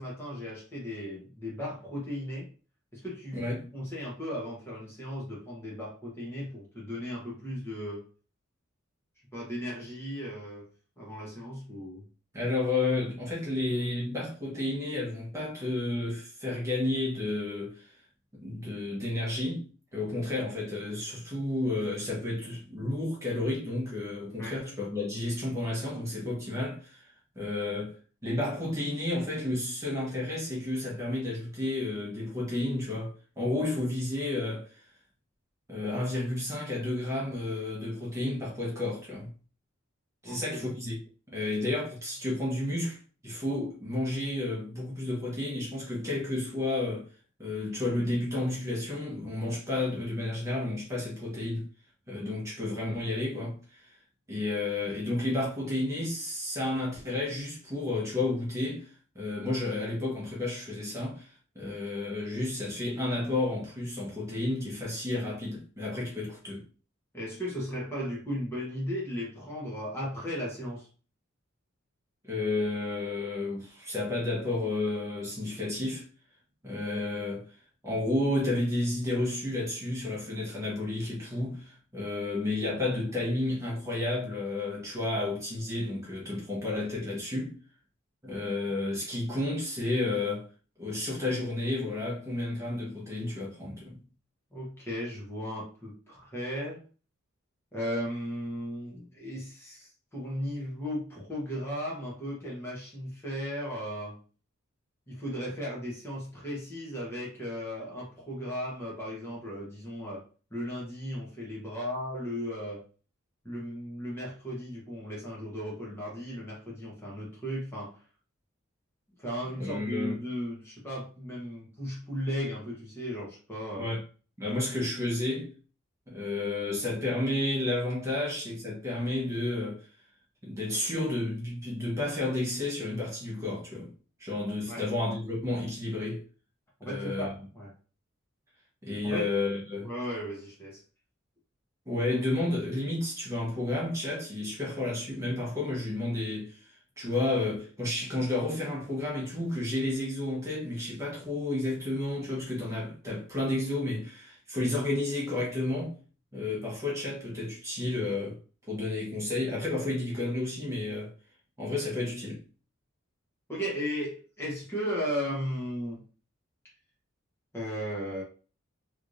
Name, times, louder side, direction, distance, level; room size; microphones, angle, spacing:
voice 1, 0.0-2.5 2.9-3.5 3.7-8.1 9.3-10.7 11.0-12.0 24.4-24.6 40.2-40.6 67.1-70.9 94.5-96.8 97.7-104.2 105.1-110.2 110.5-112.8 113.4-118.0 119.2-123.9 134.6-134.9 136.8-137.7 139.0-139.3 139.8-140.8 163.5-166.0 167.5-168.2, equal, 10° left, 1.1 m, -36 dB
voice 2, 3.3-3.7 12.3-17.9 18.3-27.1 27.4-34.8 35.7-39.3 40.2-41.0 41.3-43.0 43.2-47.1 47.4-51.7 52.1-53.9 54.3-58.9 59.1-66.6 72.2-76.0 76.6-77.5 77.8-87.6 88.2-90.5 90.8-94.0 119.6-120.2 123.8-124.0 124.4-125.5 126.1-129.9 130.4-133.9 134.2-136.2 136.8-137.3 138.8-139.9 141.9-155.9 156.3-158.4 158.7-161.1 161.6-162.4, left 2 dB, 15° right, 1.2 m, -31 dB
3.4 x 3.1 x 2.6 m
head